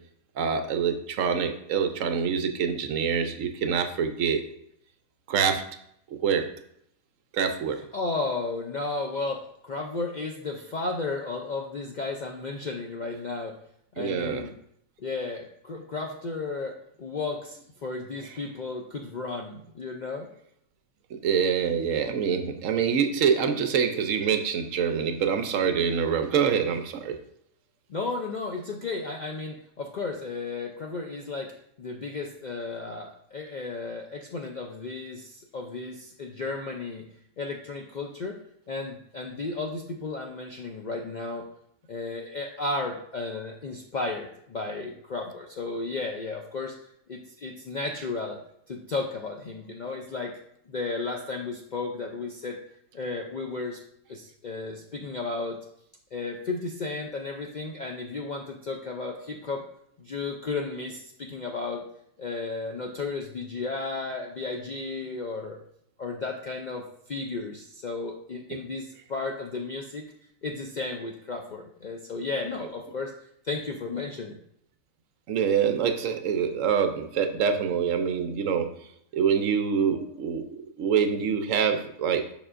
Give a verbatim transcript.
uh, electronic electronic music engineers. You cannot forget Kraftwerk. Kraftwerk. Oh no! Well, Kraftwerk is the father of, of these guys I'm mentioning right now. I Yeah. mean, yeah, Cr- Crafter walks for these people could run. You know? Yeah, yeah. I mean, I mean, you say I'm just saying because you mentioned Germany, but I'm sorry to interrupt. Go ahead. I'm sorry. No, no, no. It's okay. I, I mean, of course, uh, Kraftwerk is like the biggest uh, e- uh, exponent of this of this uh, Germany electronic culture, and and the, all these people I'm mentioning right now uh, eh, are uh, inspired by Kraftwerk. So yeah, yeah. Of course, it's it's natural to talk about him. You know, it's like the last time we spoke that we said uh, we were sp- uh, speaking about uh, fifty Cent and everything. And if you want to talk about hip hop, you couldn't miss speaking about uh, Notorious B G I, B I G, or or that kind of figures. So in, in this part of the music, it's the same with Kraftwerk. Uh, so yeah, no, of course, thank you for mentioning. Yeah, like I said, uh, um, that definitely. I mean, you know, when you when you have like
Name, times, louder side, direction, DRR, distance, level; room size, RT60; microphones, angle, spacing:
voice 1, 0.4-4.4 5.3-5.7 6.1-6.4 7.3-7.8 14.0-14.4 21.1-27.2 75.3-78.7 79.1-80.4 80.8-82.2, right 7 dB, 70° right, 7 dB, 0.9 m, -25 dB
voice 2, 7.9-13.5 13.9-14.5 15.0-20.3 27.9-31.5 31.8-37.0 37.4-38.4 38.7-41.5 41.9-46.7 47.1-48.4 48.7-50.3 50.7-52.6 52.9-53.8 54.1-55.6 56.1-59.6 60.0-61.8 62.2-65.6 66.0-70.0 70.4-73.1 73.4-74.4, left 3 dB, 75° left, 1 dB, 0.4 m, -33 dB
7.0 x 5.5 x 2.5 m, 0.72 s
omnidirectional pair, 1.5 m